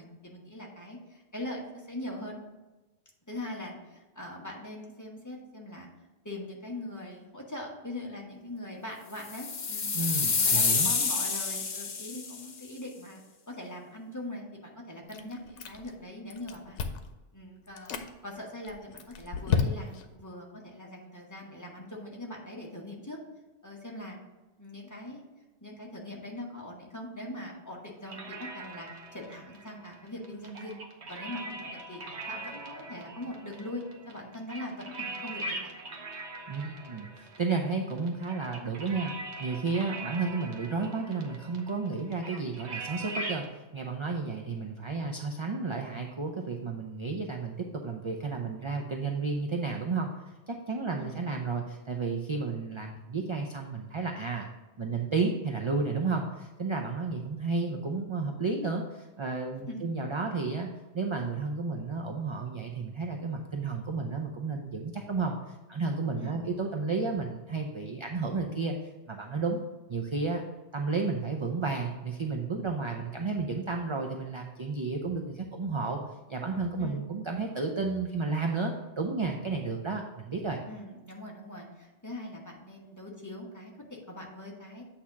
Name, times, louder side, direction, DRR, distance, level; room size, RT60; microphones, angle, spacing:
voice 1, 0.0-2.4 3.3-5.9 6.2-9.9 10.3-13.2 13.5-16.9 17.3-18.0 18.2-23.2 23.6-24.2 24.6-25.2 25.6-30.8 31.1-35.7 51.0-51.2 59.6-59.9 66.2-66.4 76.8-77.0 80.7-84.8, left 1 dB, 15° left, -2 dB, 1.1 m, -42 dB
sound 1, 9.2-12.4, left 5 dB, 65° left, 1.1 m, -28 dB
voice 2, 9.9-10.9 36.5-39.1 39.4-50.1 50.5-54.5 54.8-60.7 60.9-68.7 69.1-69.6 69.9-70.4 70.7-76.0 76.3-80.6, right 4 dB, 40° right, 2 dB, 0.4 m, -32 dB
Chewing mastication, 15.1-16.0 16.3-17.1 17.7-18.1 18.6-20.1, left 7 dB, 90° left, 1.0 m, -32 dB
sound 2, 28.1-43.5, right 2 dB, 70° right, 1.3 m, -42 dB
8.3 x 2.9 x 5.8 m, 1.1 s
omnidirectional pair, 1.2 m